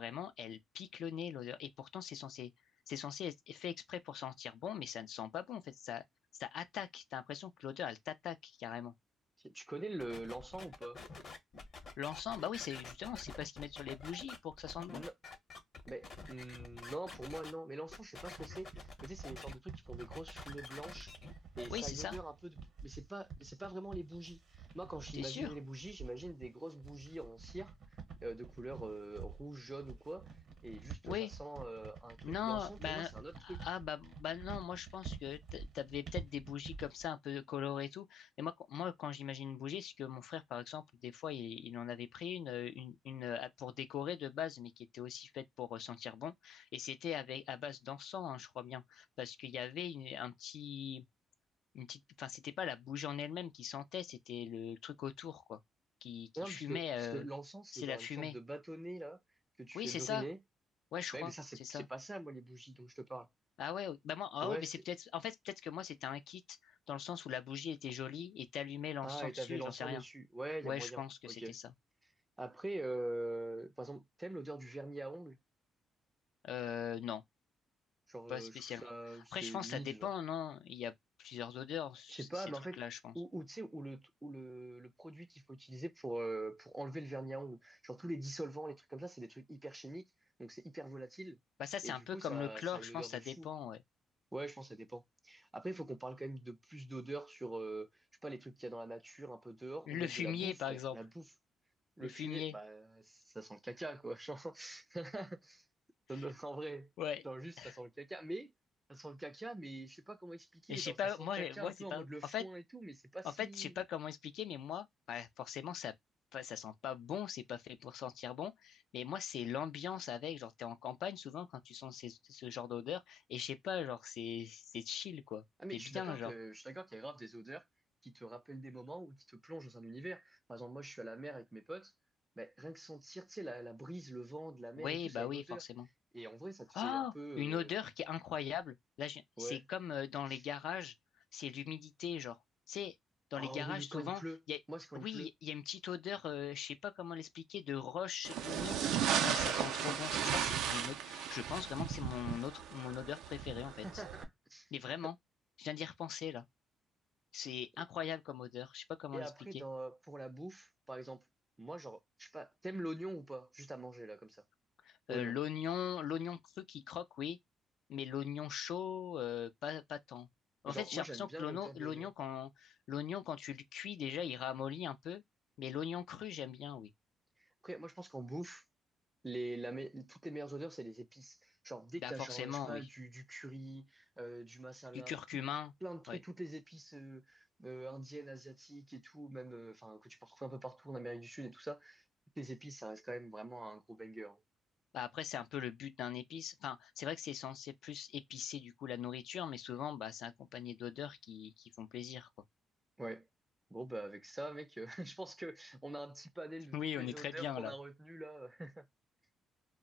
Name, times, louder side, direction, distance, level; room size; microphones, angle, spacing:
voice 1, 0.0-2.5 2.9-6.0 6.4-8.9 12.0-15.0 21.7-22.2 25.1-25.5 31.0-31.3 32.2-33.1 33.4-51.0 51.7-55.6 56.0-57.2 57.7-58.4 59.7-60.3 60.9-61.9 63.6-70.0 70.6-71.7 76.4-77.2 78.3-78.9 79.3-80.9 81.2-82.5 82.8-83.1 91.6-93.8 99.9-101.0 102.0-102.5 107.0-107.2 107.6-107.8 110.7-112.4 113.4-115.9 116.3-125.4 125.7-126.3 134.8-135.9 136.7-140.9 141.3-142.4 142.7-143.0 143.3-144.2 144.5-144.6 144.9-148.9 149.2-154.0 154.7-155.2 155.6-156.4 157.3-159.6 164.8-167.4 167.9-170.3 170.6-175.2 175.6-176.9 182.0-182.8 184.9-185.7 186.1-186.2 194.9-202.3 206.7-207.7, left 9 dB, 75° left, 0.3 m, -41 dB
voice 2, 9.4-11.0 14.9-15.1 15.9-21.2 21.6-27.7 28.2-30.4 30.6-33.6 56.4-59.2 59.6-60.4 61.1-63.3 64.4-64.7 69.0-71.6 72.4-75.4 78.1-80.1 82.1-82.8 83.1-90.0 90.4-91.4 91.8-93.5 94.3-97.9 98.2-101.2 102.0-105.6 106.1-106.9 107.2-108.5 108.9-113.7 125.6-127.6 128.0-131.9 132.4-135.6 136.1-137.7 139.4-139.6 140.3-140.4 143.3-144.4 144.7-145.3 153.8-154.7 159.1-161.2 161.6-164.4 165.1-165.4 170.7-172.1 177.6-178.6 179.2-185.4 185.8-192.0 192.4-194.4 203.0-203.3 203.7-208.9, right 1 dB, 15° right, 0.4 m, -45 dB
sound 1, 10.0-17.5 17.9-19.5 19.9-22.2, left 3 dB, 50° left, 0.7 m, -50 dB
sound 2, 18.0-37.0, right 6 dB, 65° right, 0.7 m, -49 dB
Paraglider Taking Off, 148.2-154.2, right 9 dB, 85° right, 0.3 m, -36 dB
2.2 x 2.0 x 3.6 m
cardioid pair, 90°, 0 cm